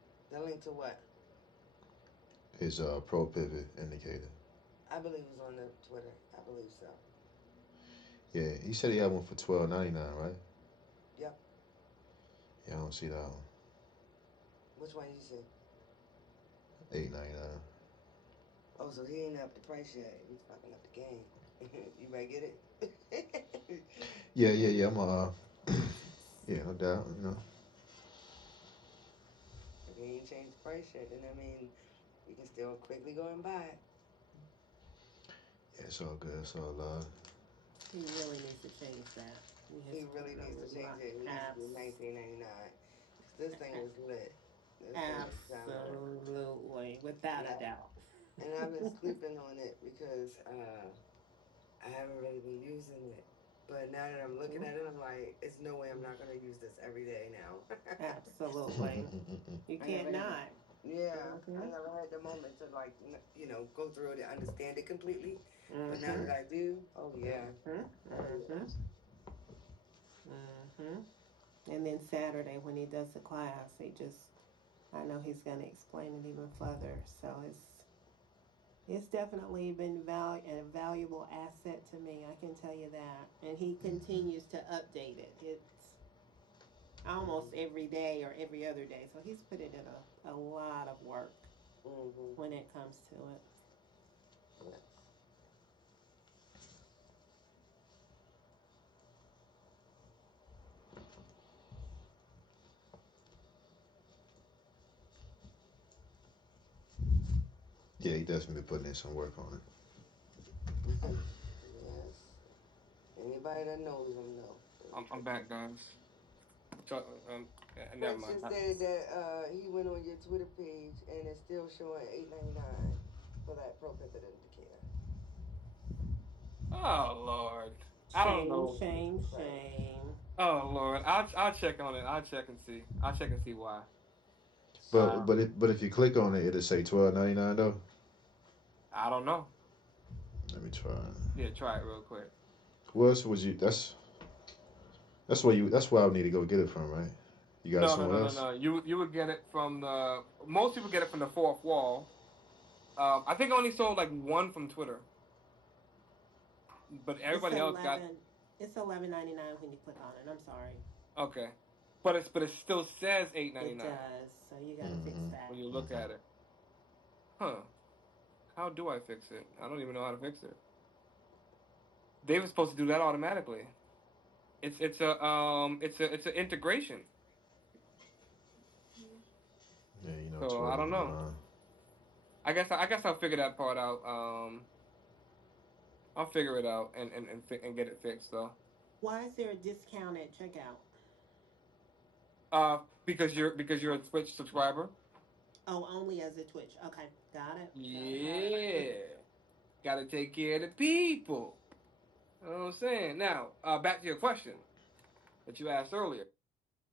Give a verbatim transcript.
That link to what? His uh, pro pivot indicator. I believe it was on the Twitter. I believe so. Yeah, he said he had one for twelve ninety-nine, right? Yep. Yeah, I don't see that one. Which one did you see? eight ninety-nine. Oh, so he ain't up the price yet. He's fucking up the game. You might get it. yeah, yeah, yeah. I'm uh, yeah, no doubt. You know. If he ain't changed the price yet, then I mean, you can still quickly go and buy it. Yeah, it's all good. It's all love. He really needs to change that. He, he really needs to change it. It needs to be nineteen ninety-nine. This thing was lit. This Absolutely, without yeah. a doubt. And I've been sleeping on it because uh, I haven't really been using it. But now that I'm looking at it, I'm like, it's no way I'm not going to use this every day now. Absolutely. You can't not. Yeah, mm-hmm. I never had the moment to, like, you know, go through it and understand it completely. Mm-hmm. But now that I do, oh, yeah. Mm-hmm. Mm-hmm. Mm-hmm. And then Saturday, when he does the class, he just, I know he's going to explain it even further. So it's, it's definitely been val- a valuable asset to me, I can tell you that. And he continues to update it. It's almost every day or every other day. So he's put it in a, a lot of work mm-hmm. when it comes to it. Yeah. Yeah, he definitely been putting in some work on it. Yes. Anybody that knows him know. I'm, I'm back, guys. So, um, never mind. Just said that uh, he went on your Twitter page and it's still showing eight ninety-nine for that pro pivot indicator. Oh Lord, shame, I don't know. Shame, shame. Oh Lord, I'll I'll check on it. I'll check and see. I'll check and see why. But um, but it, but if you click on it, it'll say twelve ninety-nine though. I don't know. Let me try. Yeah, try it real quick. Well, so was you? That's that's where you. That's where I would need to go get it from, right? You got no, somewhere no, no, else? No, no, no. You you would get it from the. Most people get it from the fourth wall. Um, I think I only sold like one from Twitter. But everybody else got. It's eleven ninety-nine when you click on it. I'm sorry. Okay, but it's but it still says eight ninety-nine. It does. So you gotta mm-hmm. fix that when you look mm-hmm. at it. Huh. How do I fix it? I don't even know how to fix it. They were supposed to do that automatically. It's it's a um it's a it's an integration. Yeah, you know. So I don't know. On. I guess I guess I'll figure that part out. Um, I'll figure it out and and and, fi- and get it fixed though. Why is there a discount at checkout? Uh, because you're because you're a Twitch subscriber. Oh, only as a Twitch. Okay, got it. Yeah. Got to take care of the people. You know what I'm saying? Now, uh, back to your question that you asked earlier.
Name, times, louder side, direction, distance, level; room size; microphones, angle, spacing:
voice 1, 0.3-1.0 4.9-7.0 11.2-11.3 14.8-15.4 18.8-21.3 21.6-23.2 23.7-24.9 26.0-26.1 29.9-32.0 32.3-33.8 34.3-34.4 39.9-44.3 44.8-46.0 47.3-47.6 48.4-51.0 51.8-53.2 53.7-58.0 59.8-60.3 60.8-67.5 68.1-68.5 87.2-87.5 91.8-92.4 94.6-94.8 110.8-111.2 111.6-112.3 113.2-115.0 118.0-123.0 123.5-124.8 128.3-128.8 129.3-129.6 134.8-135.0, left 8 dB, 85° left, 0.7 m, -44 dB
voice 2, 2.5-4.3 7.8-10.4 12.6-13.4 16.9-17.6 24.0-29.1 29.5-29.9 35.3-35.4 35.7-37.3 37.8-38.3 39.1-39.2 39.4-39.5 58.7-59.6 66.1-66.3 83.9-84.2 100.9-101.3 101.7-101.8 107.0-107.4 108.0-109.6 110.4-111.3 111.6-111.7 122.4-123.4 124.9-125.2 125.8-126.8 132.9-133.2 134.9-137.8 140.3-141.6 142.9-145.0 145.3-148.4 152.5-153.0 164.8-165.3 165.7-166.0 178.0-178.1 178.9-179.0 180.0-181.3, left 3 dB, 25° left, 0.7 m, -34 dB
voice 3, 37.9-39.4 39.7-41.0 41.3-41.9 43.7-43.8 44.9-49.1 54.5-54.7 55.9-56.1 58.0-59.1 59.7-60.5 61.1-61.7 65.7-66.3 67.2-68.7 70.2-71.1 71.6-74.3 74.9-77.8 78.9-85.9 87.0-91.3 92.4-93.4 128.1-130.2 157.3-158.2 158.6-160.8 163.6-165.5 189.0-191.1 195.7-198.8, right 9 dB, 80° right, 0.6 m, -43 dB
voice 4, 114.9-115.9 116.9-117.5 117.8-118.3 126.7-127.7 128.1-128.7 130.4-133.9 135.0-135.3 138.9-139.5 141.4-142.3 147.7-152.0 153.0-155.0 156.7-158.0 161.2-161.5 162.0-163.9 165.5-166.2 167.4-167.7 168.6-170.5 172.2-173.7 174.6-177.0 179.0-179.2 180.4-181.1 182.4-184.6 186.2-188.5 192.5-194.9 197.8-199.2 199.8-201.5 202.4-204.6 205.5-206.2, right 1 dB, 10° right, 0.4 m, -35 dB
2.4 x 2.3 x 3.0 m
supercardioid pair, 70°, 18 cm